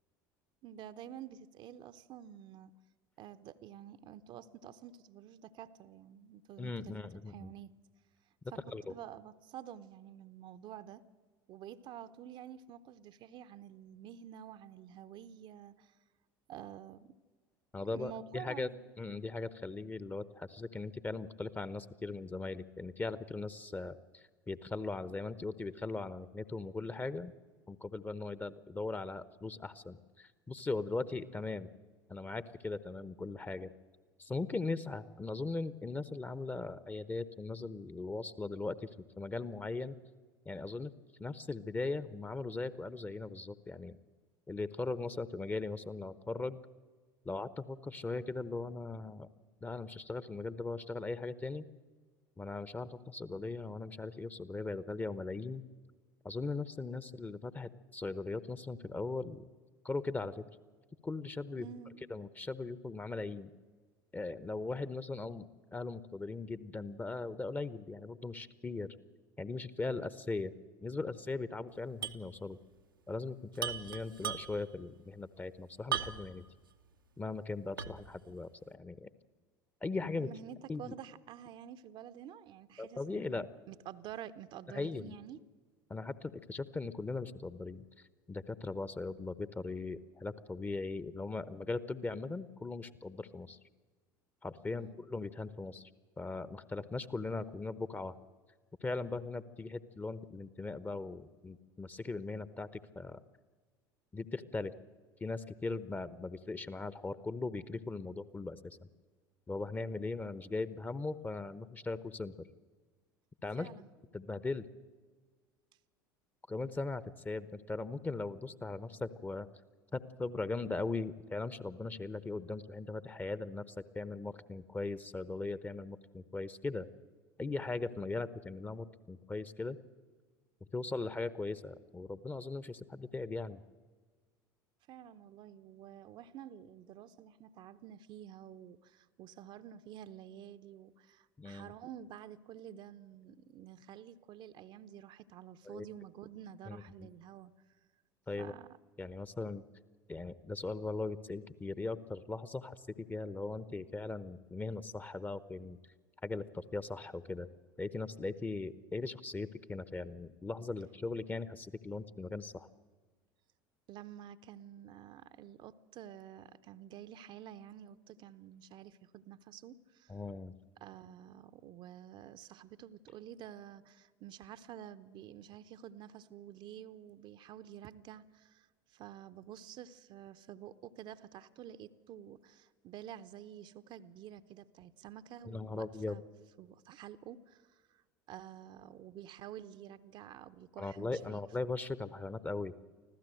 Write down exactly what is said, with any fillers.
ده دايما بتتقال اصلا. آه، د- يعني انتوا اصلا انتوا اصلا متعتبروش دكاترة، يعني انتوا مم، انتوا مم، دكاترة مم. حيوانات. ده فكنت تخلف. ب- بتصدم يعني من الموضوع ده، وبقيت على طول يعني في موقف دفاعي عن المهنة وعن الهوية. آه، هو ده بقى دي حاجة. الموضوع. مم، دي حاجة تخليكي اللي هو تحسسك إن أنت فعلا مختلفة عن ناس كتير من زمايلك، لأن في على فكرة ناس آه، بيتخلوا على زي ما أنت قلتي، بيتخلوا على مهنتهم وكل حاجة في مقابل بقى إن هو يدل- يدور على فلوس أحسن. بصي هو دلوقتي تمام، أنا معاك في كده تمام وكل حاجة، بس ممكن نسعى. أنا أظن إن الناس اللي عاملة عيادات والناس اللي واصلة دلوقتي في في مجال معين، يعني أظن في نفس البداية هم عملوا زيك وقالوا زينا بالظبط. يعني اللي يتخرج مثلا في مجالي، مثلا لو اتخرج، لو قعدت افكر شويه كده اللي هو انا، لا انا مش هشتغل في المجال ده بقى، اشتغل اي حاجه تاني، ما انا مش عارف افتح صيدليه وانا مش عارف ايه، والصيدليه بقت غاليه وملايين. اظن نفس الناس اللي فتحت صيدليات مثلا في الاول فكروا كده على فكره. اكيد كل شاب بيفكر مم. كده، ما فيش شاب بيخرج معاه ملايين. آه، لو واحد مثلا او اهله مقتدرين جدا بقى، وده قليل يعني برضه مش كتير، يعني دي مش الفئه الاساسيه. النسبه الاساسيه بيتعبوا فعلا لحد ما يوصلوا. فلازم يكون فعلا لينا انتماء شويه في المهنه بتاعتنا. بصراحه انا بحب مهنتي مهما كان بقى بصراحة لحد بقى بصراحة يعني. أي حاجة بت... مهنتك أي واخدة حقها يعني في البلد هنا، يعني انت حاسس طبيعي ان لا. متقدرة متقدرين مستحيل. يعني؟ أنا حتى اكتشفت إن كلنا مش متقدرين. دكاترة بقى، صيادلة، بيطري، علاج طبيعي، اللي هما المجال الطبي عامة كله مش متقدر في مصر. حرفيا مم. كله بيتهان في مصر، فما اختلفناش كلنا كلنا ببقعة واحدة. وفعلا بقى هنا بتيجي حتة اللي هو الانتماء بقى، وتمسكي بالمهنة بتاعتك، فدي بتختلف. في ناس كتير ما, ما بيفرقش معاها الحوار كله، بيكرفوا الموضوع كله أساسا. اللي هو هنعمل ايه، ما مش جايب همه، فنروح نشتغل كول سنتر. انت عملت، فعلا. انت اتبهدلت، وكمان سنه هتتساب. انت ممكن لو دوست على نفسك وخدت خبره جامده قوي، ما تعلمش ربنا شايل لك ايه قدام، تروح انت فاتح عياده لنفسك، تعمل ماركتنج كويس، صيدليه تعمل ماركتنج كويس كده، اي حاجه في مجالك وتعمل لها ماركتنج كويس كده، وتوصل لحاجه كويسه، وربنا اظن مش هيسيب حد تعب يعني. فعلا والله. و... واحنا الدراسة اللي احنا تعبنا فيها و... وسهرنا فيها الليالي، مم. وحرام بعد كل ده ن- نخلي كل الأيام دي راحت على طيب. الفاضي، ومجهودنا ده راح مم. للهوا. ف طيب يعني مثلا، يعني ده سؤال بقى اللي هو بيتسأل كتير، ايه اكتر لحظة حسيتي فيها اللي هو انت فعلا في المهنة الصح بقى، وفي الحاجة اللي اخترتيها صح وكده، لقيتي نفس لقيتي لقيتي شخصيتك هنا فعلا، اللحظة اللي في شغلك يعني حسيتك اللي هو انت في المكان الصح. لما كان آه، القط، آه، كان جاي لي حالة، يعني قط كان مش عارف ياخد نفسه. اه. آه وصاحبته بتقولي ده مش عارفة، ده بي مش عارف ياخد نفسه ليه وبيحاول يرجع. فببص في في بقه كده، فتحته لقيته بالع زي شوكة كبيرة كده بتاعت سمكة، يا نهار ابيض. واقفة في في حلقه. آه وبيحاول يرجع أو انا يكح، والله مش انا فاهم. والله بشفق على الحيوانات قوي.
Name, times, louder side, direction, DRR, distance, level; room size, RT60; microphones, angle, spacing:
voice 1, 0.6-2.7 3.2-6.9 7.3-7.7 8.5-11.0 11.5-16.0 16.5-17.1 17.9-18.9 61.6-62.0 80.2-83.4 83.7-85.4 94.7-95.0 113.6-113.9 134.9-147.5 148.4-148.7 163.9-170.1 170.8-186.2 186.6-188.0 188.3-191.4, right 10 dB, 45° right, 11 dB, 0.8 m, -50 dB
voice 2, 6.6-7.5 8.7-8.9 17.7-18.7 19.0-27.3 27.7-31.7 32.1-33.7 34.2-38.9 39.2-40.0 40.4-40.9 41.2-44.0 44.5-46.6 47.2-49.3 49.6-51.6 52.4-55.6 56.2-59.5 59.8-60.4 61.0-61.7 62.1-63.5 64.1-68.9 69.4-70.5 70.8-72.6 73.1-76.4 77.2-79.1 79.8-80.3 80.7-80.9 82.8-83.5 84.7-85.1 85.9-87.8 88.3-93.6 94.4-95.9 96.2-98.2 98.8-102.7 103.0-103.2 104.1-104.7 105.2-108.9 109.5-112.5 113.4-113.7 114.1-114.6 116.5-119.5 119.9-126.9 127.4-129.8 130.7-133.6 141.4-141.7 145.6-145.8 146.7-147.1 148.3-148.5 149.0-149.6 150.1-155.8 156.2-157.5 157.8-162.7 170.1-170.5 185.4-186.2 190.8-192.7, left 3 dB, 15° left, 16 dB, 1.0 m, -39 dB
sound 1, 72.0-72.3 72.5-72.6 73.5-74.7 75.9-76.4 76.9-77.0 77.8-78.1, right 8 dB, 80° right, 0.9 m, -37 dB
25.0 x 15.5 x 7.8 m, 1.5 s
figure-of-eight pair, 70°, 11 cm